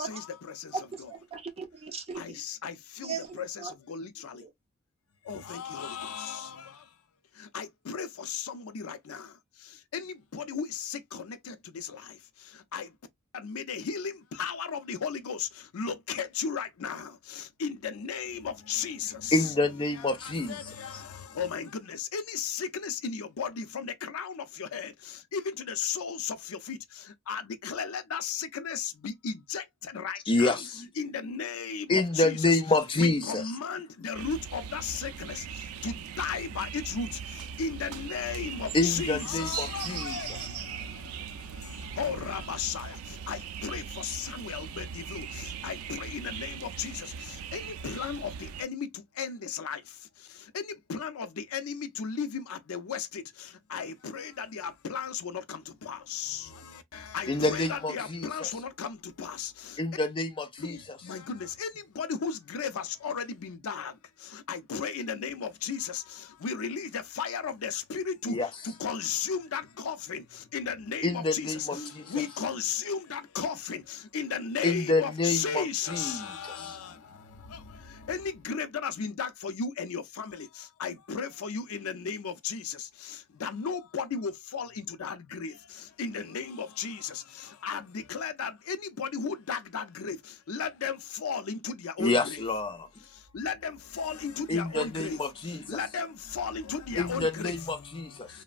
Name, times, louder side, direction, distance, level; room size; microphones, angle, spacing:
voice 1, 0.0-1.1 2.1-4.5 5.2-6.9 7.3-13.0 13.3-19.4 20.2-30.6 31.0-32.4 33.0-59.8 60.6-68.4 68.6-92.4 93.3-98.4, left 6 dB, 80° left, 0.5 m, -35 dB
voice 2, 0.7-2.2 3.0-3.7, right 5 dB, 30° right, 0.6 m, -37 dB
voice 3, 19.3-21.0 30.3-30.9 31.9-33.5 38.7-40.5 57.3-58.5 59.8-61.0 68.2-68.5 71.0-72.2 74.6-76.8 92.0-92.9 94.5-95.8 97.0-98.4, left 2 dB, 25° left, 0.5 m, -28 dB
sound 1, 34.1-48.6, right 7 dB, 80° right, 0.4 m, -40 dB
3.1 x 2.1 x 2.3 m
head